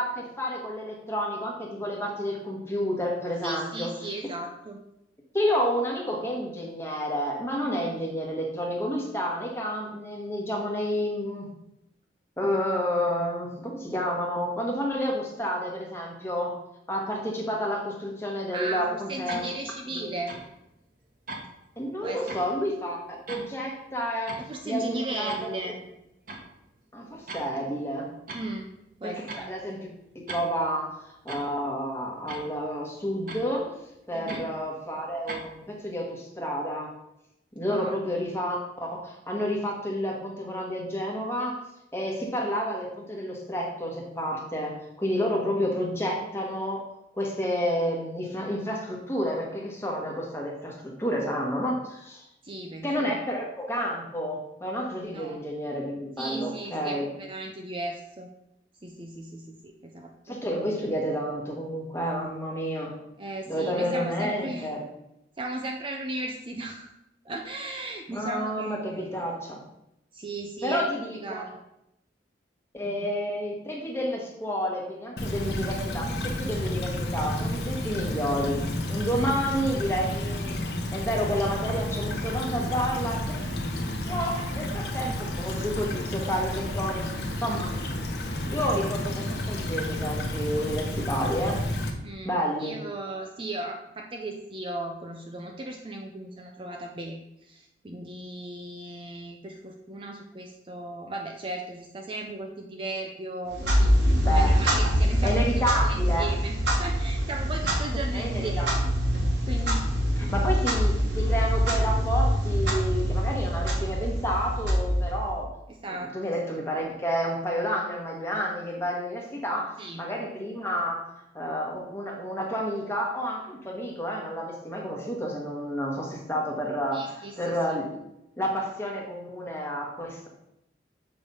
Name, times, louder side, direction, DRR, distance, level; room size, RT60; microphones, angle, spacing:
voice 1, 0.0-4.1 5.3-11.5 12.4-16.5 16.9-19.5 19.9-20.1 21.8-24.3 24.6-25.5 26.9-28.1 29.0-29.1 29.5-29.9 30.3-33.7 34.1-36.9 37.5-41.6 41.9-52.2 52.8-57.1 60.3-62.9 63.5-64.8 68.1-69.6 70.6-71.4 72.7-80.5 80.9-83.4 84.1-87.9 88.5-91.6 92.2-92.8 104.2-104.6 105.2-106.3 108.1-108.7 110.2-115.5 115.9-121.0 121.3-127.1 127.4-127.9 128.4-130.3, equal, 15° left, -1 dB, 1.2 m, -30 dB
voice 2, 3.4-4.8 7.6-7.9 18.5-20.3 22.0-22.3 24.4-25.8 28.3-28.7 29.0-29.5 34.1-34.4 37.7-38.0 52.4-53.1 55.1-55.4 56.2-58.3 58.8-60.1 63.2-64.7 65.4-66.9 67.3-69.2 70.1-70.9 71.2-71.5 72.8-73.1 79.1-79.3 84.3-84.5 92.0-103.9 104.2-108.7 109.4-110.6 115.7-116.4 119.8-120.0 126.9-127.6, right 2 dB, 30° right, 2 dB, 0.5 m, -36 dB
sound 1, 19.3-19.5 20.3-20.5 21.3-21.4 22.3-22.5 23.3-23.5 24.3-24.4 25.3-25.4 26.3-26.5 27.3-27.4 28.3-28.5 29.3-29.4 30.3-30.5 31.3-31.5 32.3-32.5 33.3-33.4 34.3-34.4 35.3-35.5, right 2 dB, 50° right, 1.0 m, -37 dB
Stream / Trickle dribble, 75.2-91.9, left 1 dB, 65° left, 0.8 m, -31 dB
Clock, 103.5-115.4, equal, 80° right, 1.4 m, -24 dB
6.9 x 3.3 x 5.4 m, 0.84 s
head